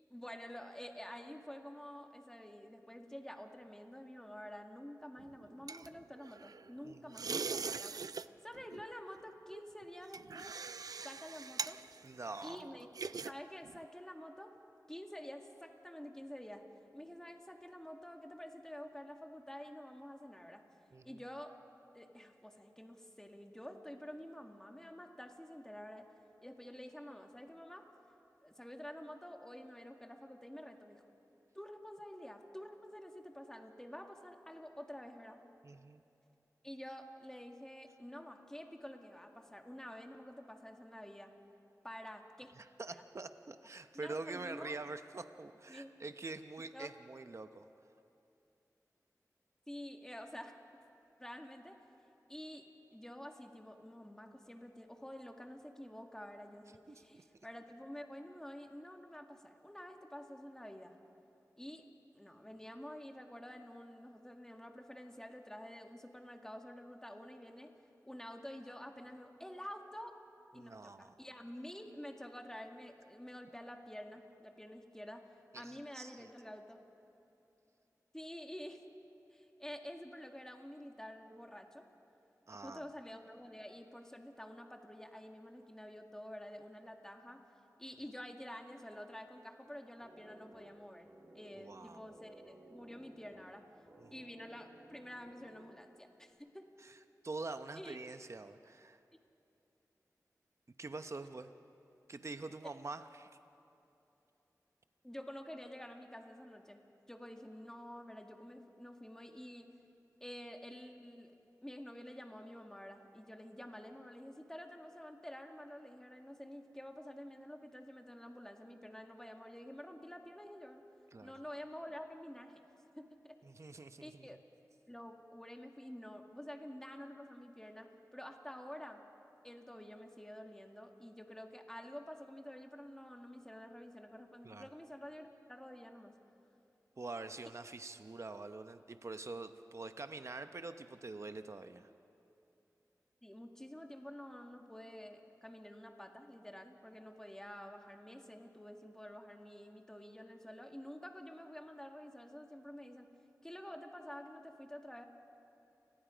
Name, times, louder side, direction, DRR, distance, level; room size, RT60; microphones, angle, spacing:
voice 1, 0.1-8.1 8.4-10.6 11.0-11.8 12.4-14.5 14.9-16.6 16.9-20.6 21.0-21.6 21.9-26.1 26.4-27.9 28.4-31.1 31.5-35.4 36.6-41.3 41.8-42.5 42.9-43.0 43.9-44.8 45.7-45.9 46.7-46.9 49.7-50.5 51.2-51.8 52.3-61.0 61.6-61.9 62.1-67.7 68.0-70.2 70.5-75.2 75.5-76.8 78.1-78.8 79.3-81.9 82.5-87.4 87.8-93.6 94.1-96.6 97.7-98.0 105.0-106.8 107.1-109.7 110.2-111.3 111.6-120.8 121.2-122.6 123.0-123.5 124.0-124.4 124.9-129.0 129.4-136.1 143.2-153.1 153.4-155.1, equal, 10° left, 4 dB, 1.8 m, -49 dB
sound 1, 5.2-6.7 7.1-8.3 8.5-8.8 9.5-13.3 13.6-13.9, right 5 dB, 75° right, 0.4 m, -42 dB
voice 2, 6.8-7.2 12.0-12.8 20.9-21.2 35.6-36.0 42.6-47.7 56.9-57.2 70.5-71.2 75.5-76.3 82.5-82.8 91.6-92.0 94.0-94.1 96.8-97.0 97.2-99.0 100.8-101.5 102.1-103.4 121.1-121.3 123.4-124.3 134.4-134.7 137.0-141.9, right 3 dB, 50° right, 9 dB, 0.8 m, -46 dB
sound 2, 90.0-96.0, right 1 dB, 25° right, 6.3 m, -59 dB
29.5 x 20.5 x 5.1 m, 2.9 s
wide cardioid pair, 65°, 6 cm